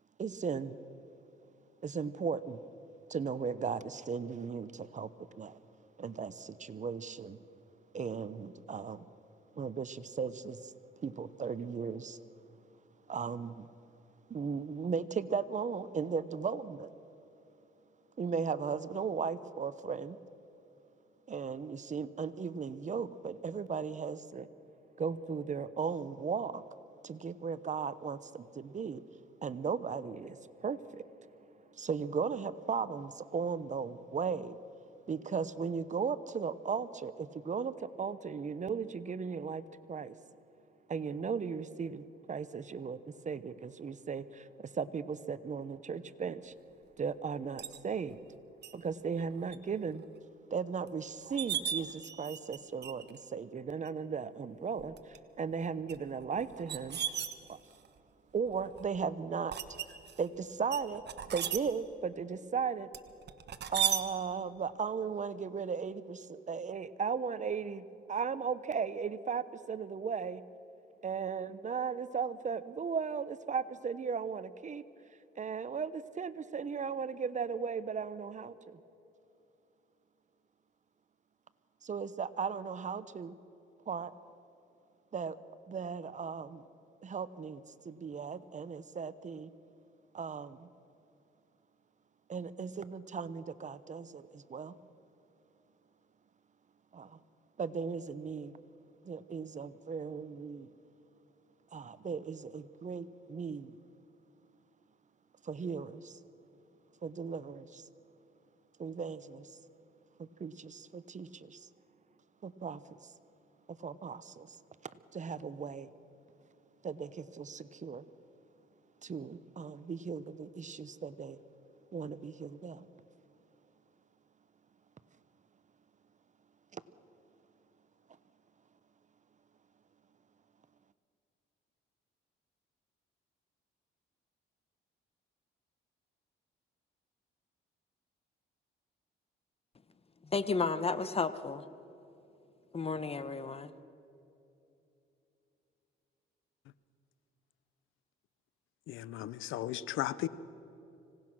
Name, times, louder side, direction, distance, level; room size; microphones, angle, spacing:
voice 1, 0.2-0.8 1.8-2.6 3.1-5.6 6.0-7.4 7.9-9.1 9.6-10.7 11.0-12.2 13.1-13.7 14.3-16.9 18.2-20.2 21.3-24.5 25.0-26.6 27.0-29.0 29.4-31.0 31.7-34.6 35.1-40.1 40.9-46.5 47.0-48.2 48.7-50.0 50.5-57.0 57.5-57.6 58.3-59.5 60.2-62.9 63.7-70.4 71.0-74.8 75.4-78.8 81.8-83.3 83.9-84.1 85.1-85.4 85.7-86.6 87.0-89.5 90.1-90.7 92.3-94.8 96.9-97.2 97.6-98.5 99.0-100.7 101.7-103.8 105.4-106.2 107.0-107.8 108.8-109.5 110.2-111.7 112.4-113.1 113.7-114.6 115.1-115.9 116.8-118.1 119.0-121.4 121.9-122.9 126.7-126.8, right 6 dB, 40° right, 0.9 m, -37 dB
sound 1, 47.6-47.8 48.6-48.7 49.2-49.6 50.0-50.1 50.9-51.0 51.2-52.6 52.8-53.2 53.8-53.9 54.8-55.2 55.9-57.9 58.5-58.9 59.5-60.2 60.7-61.6 62.9-64.0, right 9 dB, 60° right, 1.3 m, -36 dB
voice 2, 140.2-141.6 142.7-143.7, left 4 dB, 30° left, 1.1 m, -33 dB
voice 3, 148.9-150.3, left 13 dB, 85° left, 0.7 m, -36 dB
25.5 x 18.0 x 6.1 m
cardioid pair, 90°, 20 cm